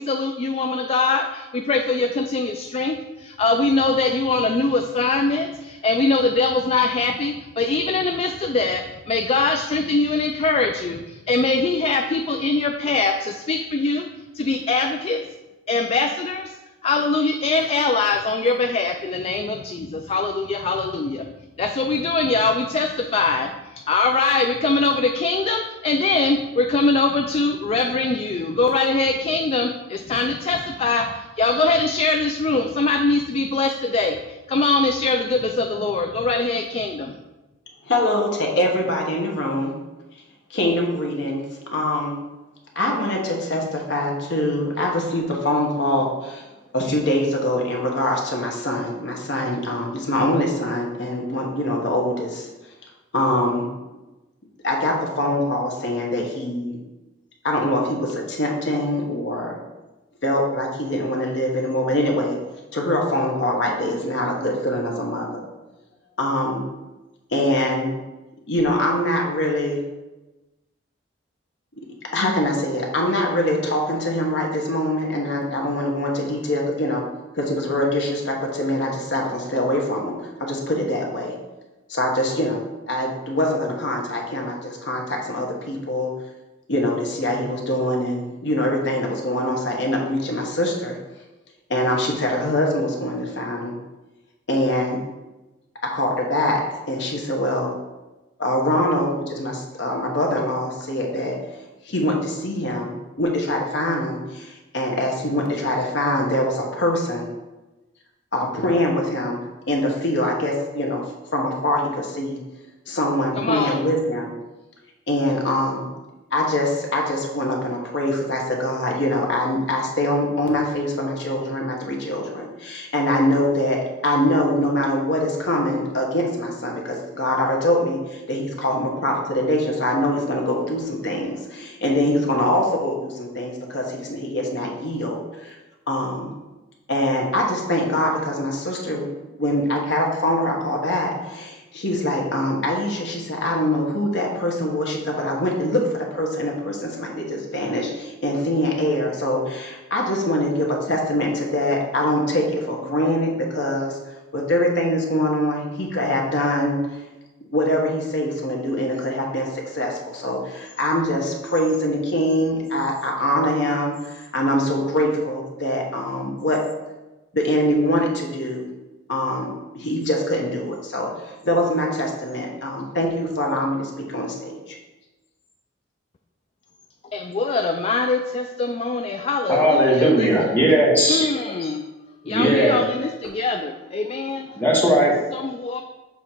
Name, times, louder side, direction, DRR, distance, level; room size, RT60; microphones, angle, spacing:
voice 1, 0.0-14.1 14.3-15.3 15.7-16.5 16.8-21.3 21.6-37.2 113.4-113.7 177.1-180.5 181.1-181.8 182.3-184.6 185.3-185.8, left 3 dB, 30° left, 5 dB, 0.3 m, -22 dB
voice 2, 37.8-39.7 40.5-41.4 41.7-42.2 42.7-46.4 46.7-52.5 53.1-53.7 54.6-56.8 57.4-59.6 60.2-62.4 62.7-65.4 66.2-66.7 67.3-67.9 68.5-69.8 72.1-77.0 77.3-81.3 81.9-86.1 86.7-91.0 91.7-93.8 94.5-95.0 95.9-96.6 96.9-97.7 98.4-101.4 101.8-107.2 108.3-109.4 109.7-111.0 111.3-112.4 112.9-114.3 115.1-115.9 116.3-135.5 135.9-136.3 136.9-139.1 139.4-154.0 154.3-157.0 157.5-166.6 167.3-168.7 169.1-171.1 171.4-174.8, left 1 dB, 70° left, 0 dB, 1.2 m, -23 dB
voice 3, 179.5-181.3 182.2-182.8 184.6-185.1, equal, 10° left, -4 dB, 1.6 m, -17 dB
7.1 x 3.6 x 4.5 m, 1.1 s
head